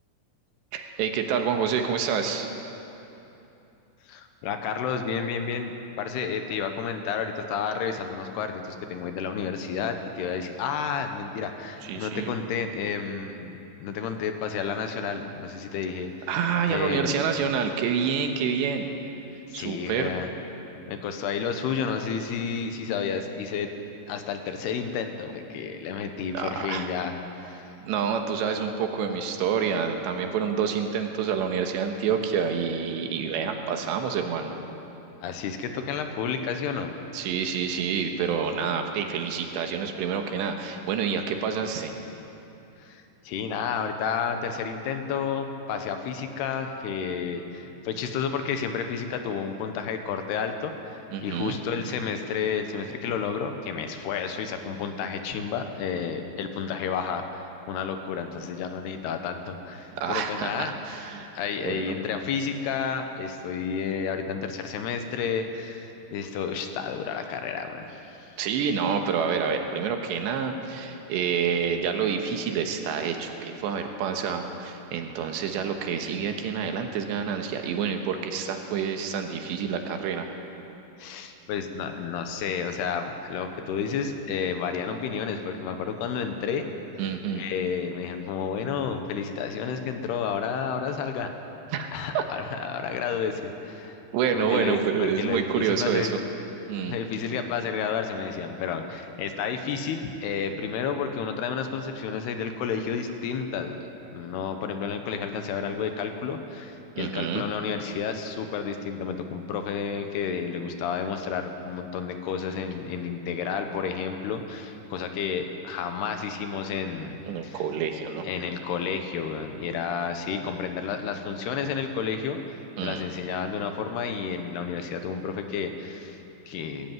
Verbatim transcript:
Hey, ¿qué tal, Juan José? ¿Cómo estás? Hola Carlos, bien, bien, bien. Parce, eh, te iba a comentar, ahorita estaba revisando unos cuadernitos que tengo ahí de la universidad y te iba a decir, ah, mentira, Sí, no te sí. conté, em, no te conté, pasé a la Nacional, no sé si te dije, ¡Ay, a la Universidad em, Nacional! ¡Qué bien, qué bien! sí, Súper. weón, me costó ahí lo suyo, no sé si, si sabías, hice hasta el tercer intento, güey, que le metí por fin Ah, ya. no, tú sabes un poco de mi historia. También fueron dos intentos a la Universidad de Antioquia y, y vea, pasamos, hermano. Así es que toca en la publicación, ¿no? Sí, sí, sí, pero nada, hey, felicitaciones primero que nada. Bueno, ¿y a qué pasaste? Sí, nada, ahorita tercer intento, pasé a física, que fue chistoso porque siempre física tuvo un puntaje de corte alto y Ujú. justo el semestre, el semestre que lo logro, que me esfuerzo y saco un puntaje chimba, eh, el puntaje baja una locura, entonces ya no necesitaba tanto. Pero pues nada, ahí, ahí entré a física, estoy eh, ahorita en tercer semestre, esto está dura la carrera, güey. Sí, no, pero a ver, a ver, primero que nada, eh, ya lo difícil está hecho, ¿qué fue haber pasado? Entonces ya lo que sigue aquí en adelante es ganancia. Y bueno, ¿y por qué está pues tan difícil la carrera? Pues no, no sé, o sea, lo que tú dices, eh, varían opiniones, porque me acuerdo cuando entré, Ujú. eh, me dijeron como, bueno, felicitaciones que entró, ahora, ahora salga, ahora, ahora gradúese, Bueno, porque lo, bueno, pero porque es lo muy difícil va curioso a eso. ser, lo Mm. difícil que va a ser graduarse, me decían, pero está difícil, eh, primero porque uno trae unas concepciones ahí del colegio distintas, güey. No, por ejemplo, en el colegio alcancé a ver algo de cálculo, y el cálculo en la Ujú. universidad es súper distinto. Me tocó un profe que le gustaba demostrar un montón de cosas en, en integral, por ejemplo, cosa que jamás hicimos en, En el colegio, ¿no? en el colegio, weón. Y era así, comprender la- las funciones en el colegio, nos las Mm. enseñaban de una forma y en la universidad tuve un profe que, que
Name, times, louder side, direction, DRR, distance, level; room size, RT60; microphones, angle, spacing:
voice 1, 0.7-2.5 11.8-12.3 16.3-18.9 19.5-20.1 26.3-26.9 27.8-34.5 37.1-41.9 51.1-51.6 60.0-61.3 61.6-61.9 68.4-80.3 87.0-87.5 91.7-91.9 92.1-92.2 94.1-96.2 96.7-97.0 107.0-107.4 117.3-118.3 122.8-123.0, right 7 dB, 75° right, 5 dB, 3.2 m, -28 dB
voice 2, 4.1-13.5 13.8-16.3 16.7-17.2 19.5-20.3 20.9-23.7 24.1-27.2 27.4-27.7 35.2-36.9 42.8-61.1 61.4-68.3 81.0-86.8 87.3-91.3 91.9-94.0 94.3-96.1 96.9-103.8 104.1-117.6 118.2-126.9, left 6 dB, 75° left, 6 dB, 2.7 m, -31 dB
20.5 x 13.5 x 9.4 m, 2.9 s
omnidirectional pair, 5.5 m